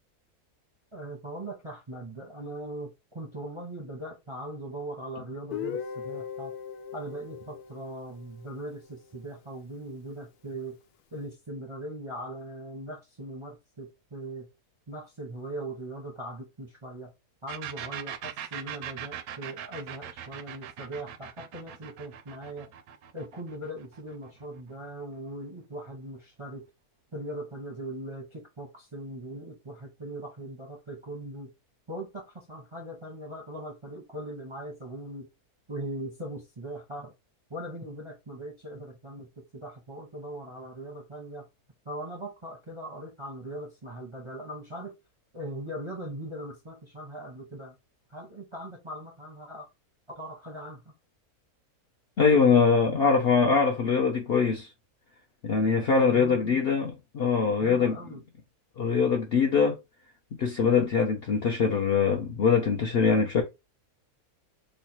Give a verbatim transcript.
أه بقول لك يا أحمد، أنا كنت والله بدأت عاوز أدور على رياضة غير السباحة. أنا بقالي فترة بمارس السباحة، وبيني وبينك آه، الاستمرارية على نفس ممارسة آه، نفس الهواية والرياضة تعبتني شوية. عاوز أغير، حاسس إن أنا بدأت أزهق شوية من السباحة. حتى الناس اللي كانت معايا الكل بدأ يسيب النشاط ده، ولقيت واحد مشترك في رياضة تانية زي الكيك بوكسينج، ولقيت واحد تاني راح يتدرب تايكوندو. فقلت أبحث عن حاجة تانية بقى طالما الفريق كل اللي معايا سابوني وسابوا السباحة، وأنا بيني وبينك ما بقتش قادر أكمل في السباحة، فقلت أدور على رياضة تانية. فأنا بقرأ كده قريت عن رياضة اسمها البدل. أنا مش عارف، آه، هي رياضة جديدة أنا ما سمعتش عنها قبل كده. هل أنت عندك معلومات عنها أو تعرف حاجة عنها؟ ايوه، انا اعرف اعرف الرياضه دي كويس. يعني هي فعلا رياضه طيب. جديده. اه حلو رياضه قوي. رياضه جديده. لسه بدات يعني تنتشر، بدات تنتشر يعني بشكل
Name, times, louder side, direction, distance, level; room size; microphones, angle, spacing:
voice 1, 0.9-6.5 6.9-10.8 11.1-14.5 14.9-17.1 17.4-22.7 23.1-26.6 27.1-31.5 31.9-35.3 35.7-37.1 37.5-41.5 41.8-44.9 45.3-47.7 48.1-49.7 50.2-50.9 55.9-56.7 57.6-58.2, right 1 dB, 30° right, 0.5 m, -40 dB
Guitar, 5.5-9.3, left 8 dB, 85° left, 1.1 m, -39 dB
sound 1, 17.5-25.0, right 10 dB, 75° right, 1.0 m, -40 dB
voice 2, 52.2-54.7 55.4-57.9 58.8-59.8 60.3-63.4, left 5 dB, 65° left, 0.6 m, -23 dB
3.1 x 2.2 x 4.2 m
omnidirectional pair, 1.6 m